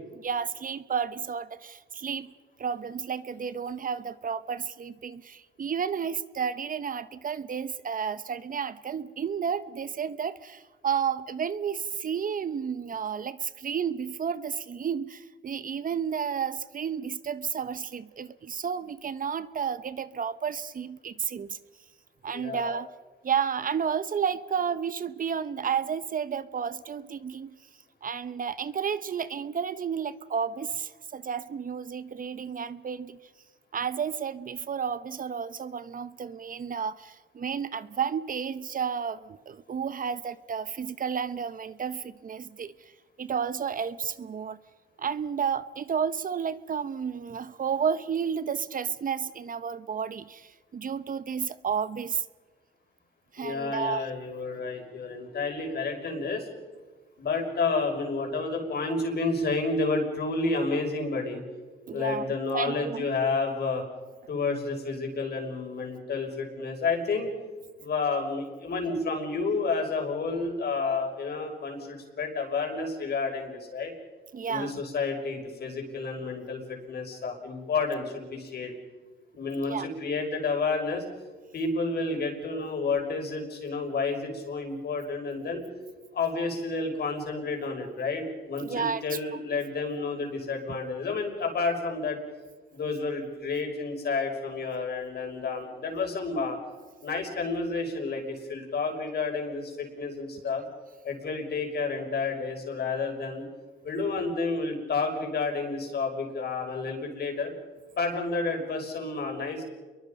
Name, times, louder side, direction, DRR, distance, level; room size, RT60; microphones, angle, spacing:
voice 1, 0.2-2.3 2.6-21.6 22.2-22.9 23.2-27.6 28.0-33.2 33.7-42.7 43.2-44.6 45.0-52.2 53.3-54.1 61.9-62.3 62.5-63.1 74.3-74.8 79.7-79.9 88.6-89.2, right 7 dB, 45° right, 14 dB, 0.9 m, -32 dB
voice 2, 22.3-22.8 53.4-56.5 57.2-61.4 61.9-63.8 64.3-67.3 67.8-73.9 74.5-78.7 79.3-81.0 81.5-85.7 86.1-92.2 92.7-96.6 97.0-100.6 101.0-103.4 103.8-107.5 108.0-109.7, left 4 dB, 55° left, 3 dB, 5.9 m, -30 dB
28.5 x 23.0 x 5.4 m, 1.3 s
cardioid pair, 90°, 20 cm